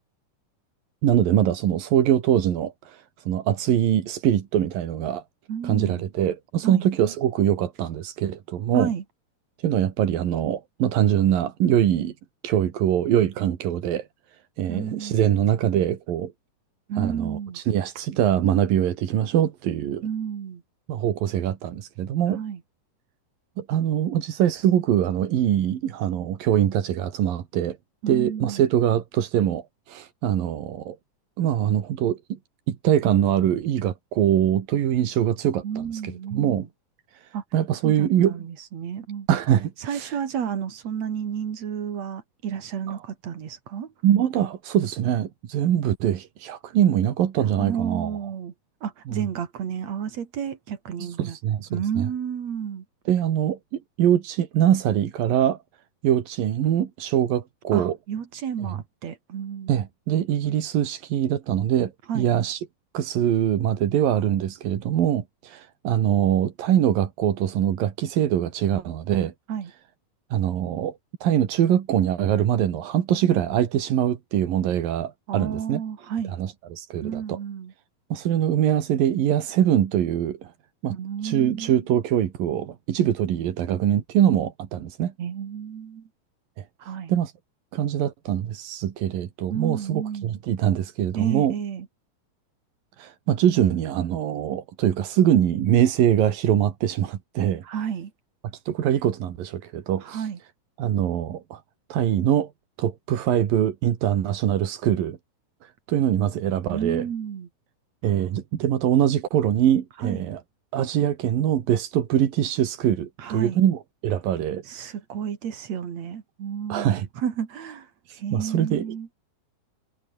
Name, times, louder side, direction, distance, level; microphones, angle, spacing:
voice 1, 1.0-5.2 5.6-8.9 9.6-12.1 12.4-14.1 14.6-16.3 17.0-20.0 20.9-22.4 23.6-27.8 28.1-31.0 31.4-32.4 32.7-36.7 37.5-38.4 39.3-40.2 42.9-43.0 44.0-48.1 49.1-49.2 51.0-52.1 53.1-55.6 56.0-58.0 58.6-58.8 59.7-62.6 62.9-69.3 70.3-75.8 76.4-77.4 78.1-80.5 80.8-80.9 81.2-85.1 87.1-87.3 87.7-91.5 93.0-97.6 98.7-100.3 100.8-101.6 101.9-102.5 102.8-105.2 105.6-107.1 108.0-110.4 110.7-114.9 116.7-117.1 118.1-118.9, right 10 dB, 90° right, 3.7 m, -23 dB
voice 2, 5.5-6.1 6.6-6.9 8.7-9.0 14.7-15.4 16.9-17.6 20.0-20.6 22.3-22.6 28.0-28.7 35.6-36.7 37.3-37.4 37.8-39.3 39.8-43.9 47.6-48.5 48.8-51.4 51.7-52.8 57.7-59.8 62.1-62.3 69.5-69.7 75.3-76.4 77.0-77.7 80.9-81.8 85.2-86.1 86.8-87.1 89.5-90.4 91.1-91.9 97.6-98.1 100.0-100.4 106.7-107.5 110.0-110.2 113.2-113.6 114.7-117.9 118.2-119.1, right 8 dB, 55° right, 3.2 m, -31 dB
omnidirectional pair, 3.9 m